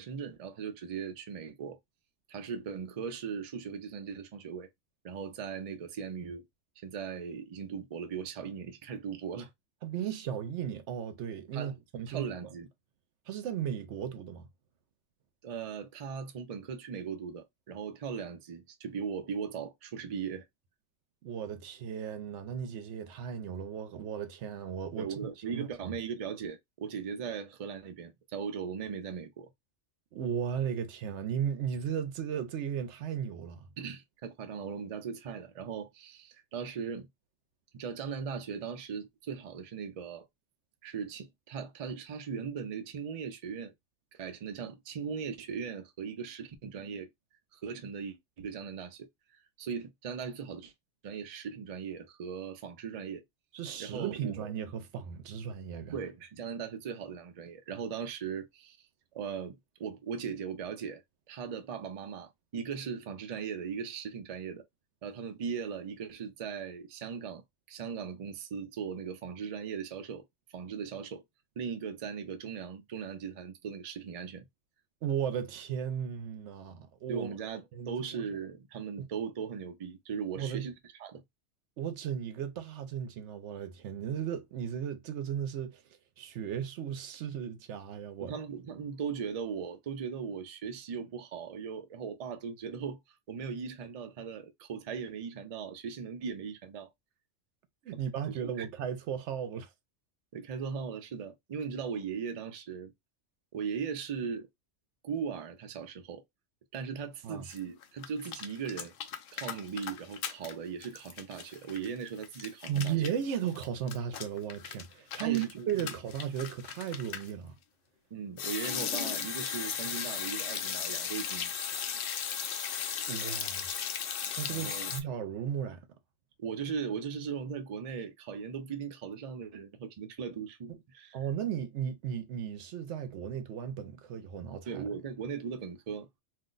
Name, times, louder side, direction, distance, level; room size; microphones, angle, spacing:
voice 1, 0.0-1.8 2.3-4.7 5.0-6.4 6.8-9.5 11.5-11.8 12.1-12.7 15.4-20.4 25.0-29.5 33.8-37.1 37.7-40.3 40.8-43.7 44.1-47.1 47.5-49.1 49.6-50.7 51.0-53.2 53.8-54.5 55.9-58.8 59.1-61.0 61.3-64.6 65.0-70.2 70.5-71.2 71.6-74.4 77.1-80.7 81.0-81.2 88.2-93.0 93.3-96.9 97.9-98.0 98.3-98.7 100.3-102.9 103.5-104.5 105.0-106.2 106.7-108.9 109.3-113.0 115.2-115.9 118.1-121.5 124.5-124.9 126.4-131.2 134.7-136.2, right 6 dB, 50° right, 0.4 m, -38 dB
voice 2, 9.8-12.3 13.3-14.5 21.2-25.1 25.5-26.0 30.1-33.7 53.5-56.0 75.0-77.3 77.7-78.0 79.0-79.1 80.4-80.7 81.8-85.8 86.2-88.4 97.8-99.7 107.2-107.5 112.7-117.5 123.1-123.7 124.4-125.9 131.1-134.9, right 8 dB, 80° right, 0.9 m, -35 dB
sound 1, 107.5-107.6 107.8-110.5 110.8-117.3 118.4-125.0, left 8 dB, 60° left, 0.7 m, -36 dB
2.6 x 2.0 x 3.8 m
omnidirectional pair, 1.2 m